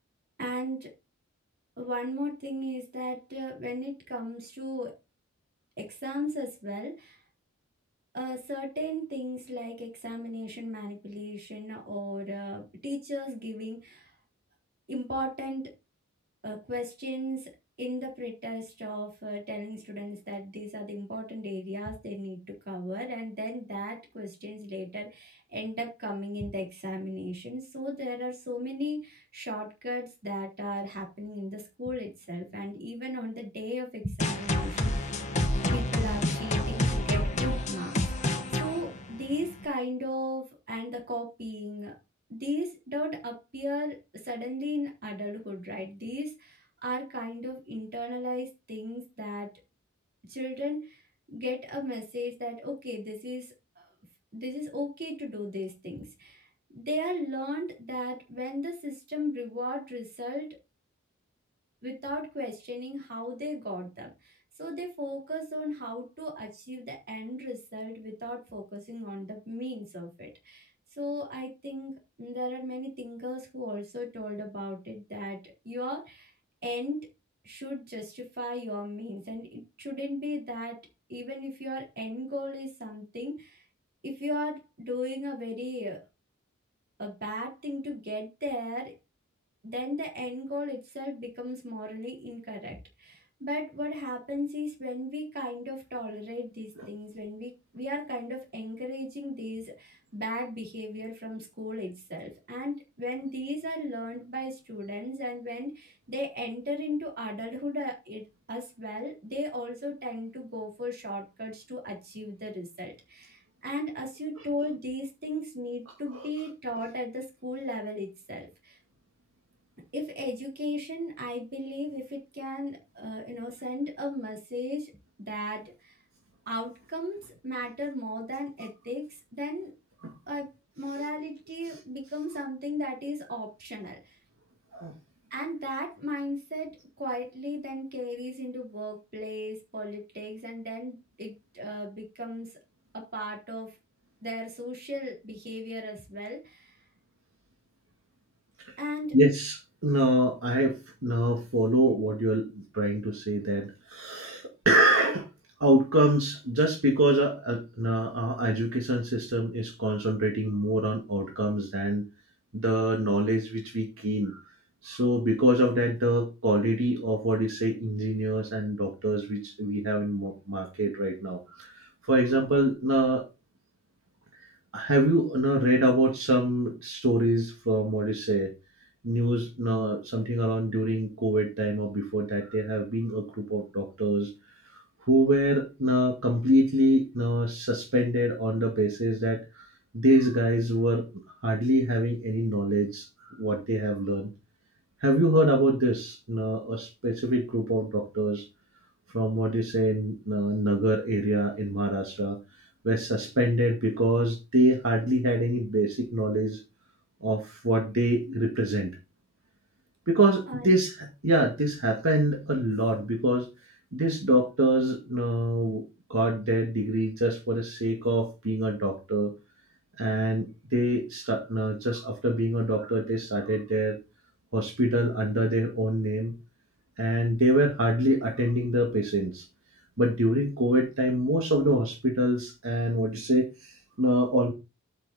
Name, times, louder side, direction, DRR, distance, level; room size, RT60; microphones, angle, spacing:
voice 1, 0.4-0.9 1.8-4.9 5.8-7.2 8.1-14.1 14.9-15.7 16.4-17.5 17.8-22.4 22.7-35.2 35.7-38.3 38.6-41.9 42.3-44.0 44.2-49.5 50.3-51.0 51.3-53.5 53.8-53.9 54.3-56.5 56.7-60.6 61.8-70.7 71.0-75.4 75.6-76.3 76.6-77.1 77.4-80.8 81.1-83.6 84.0-86.0 87.0-88.9 89.6-118.8 119.9-124.9 125.2-126.0 126.5-129.1 129.3-129.7 130.3-130.5 130.8-134.1 135.3-142.5 142.9-143.7 144.2-146.7 148.8-149.2 210.5-210.7, left 1 dB, 45° right, 1 dB, 3.9 m, -36 dB
sound 1, 34.2-39.6, left 1 dB, 35° left, 1.6 m, -29 dB
voice 2, 149.1-155.3 155.6-162.1 162.5-164.4 164.8-173.2 174.7-178.5 179.0-184.3 185.1-189.7 189.9-191.1 191.4-194.3 195.0-198.4 199.1-202.4 202.8-206.6 207.2-208.9 210.1-213.5 213.9-215.8 216.1-219.3 220.0-224.0 224.5-226.3 227.0-229.4 230.0-234.5, right 1 dB, 70° right, 2 dB, 2.1 m, -25 dB
8.3 x 6.7 x 4.3 m, 0.25 s
head